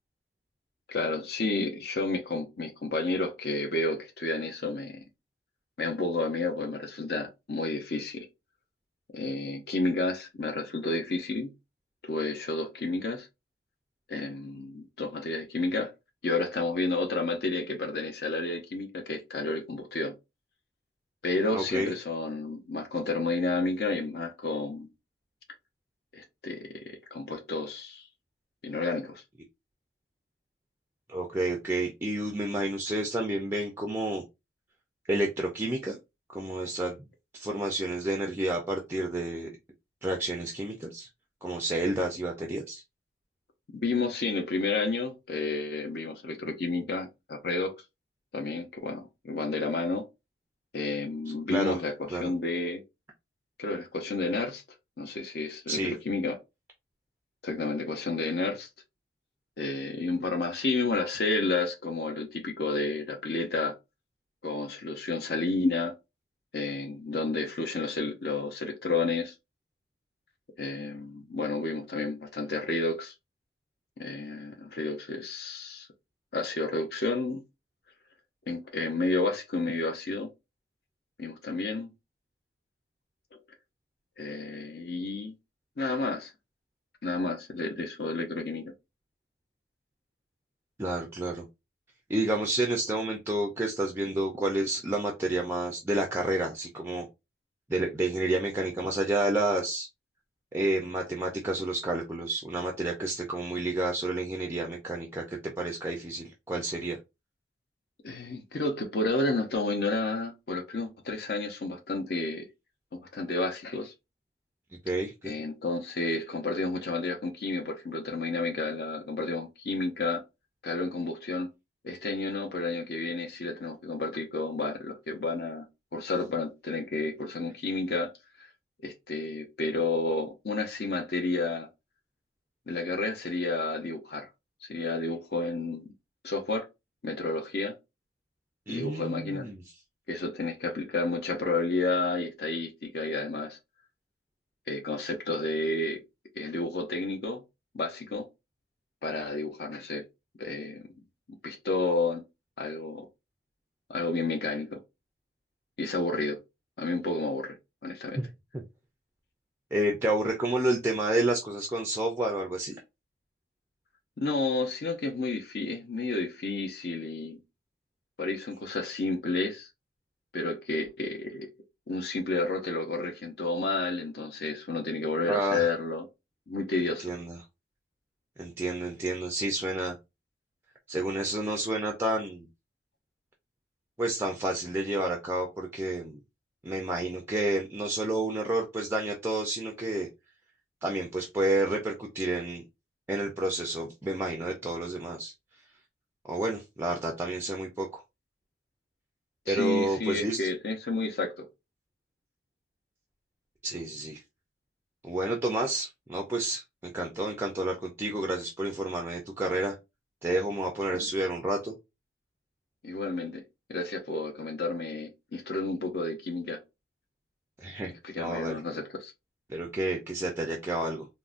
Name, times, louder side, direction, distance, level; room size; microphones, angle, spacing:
voice 1, 0.9-5.0 5.8-8.3 9.1-11.5 12.0-13.3 14.1-15.9 16.2-20.1 21.2-24.9 26.1-28.1 28.6-29.2 43.8-47.7 48.3-50.1 50.7-52.8 53.6-54.6 55.0-55.8 56.1-56.4 57.4-58.7 59.6-63.7 64.4-65.9 66.5-69.3 70.6-73.1 74.0-75.9 76.3-77.4 78.5-80.3 81.2-81.9 84.2-85.4 85.8-86.3 87.0-88.7 108.0-112.5 112.9-113.9 115.2-120.2 120.6-121.5 121.8-125.6 125.9-128.1 128.8-131.7 132.7-134.3 134.6-135.9 136.2-136.7 137.0-137.7 138.7-139.5 140.1-143.6 144.7-146.0 146.3-147.4 147.7-148.3 149.0-150.0 150.4-150.9 151.4-152.2 152.6-153.1 153.9-154.8 155.8-156.4 156.8-157.6 157.8-158.2 164.2-167.4 168.2-169.7 170.3-171.5 171.9-176.1 176.5-177.1 199.5-201.4 211.0-211.1 212.8-213.4 213.7-216.6 218.0-219.1, left 3 dB, 55° left, 0.5 m, -31 dB
voice 2, 21.5-21.9 31.1-34.2 35.1-36.0 36.3-37.0 37.3-39.5 40.0-41.1 41.4-42.8 51.5-51.8 52.1-52.3 55.7-55.9 90.8-91.4 92.1-97.1 97.7-99.9 100.5-107.0 114.8-115.4 138.7-139.6 158.2-158.3 159.7-162.8 175.3-175.7 177.0-177.4 178.4-180.0 180.9-182.5 184.0-186.2 186.6-190.1 190.8-192.6 193.1-195.3 196.3-198.0 199.5-200.5 203.6-204.2 205.0-209.7 210.2-211.7 217.6-218.6 219.5-221.1, right 1 dB, 10° right, 0.3 m, -30 dB
3.6 x 2.1 x 2.4 m
head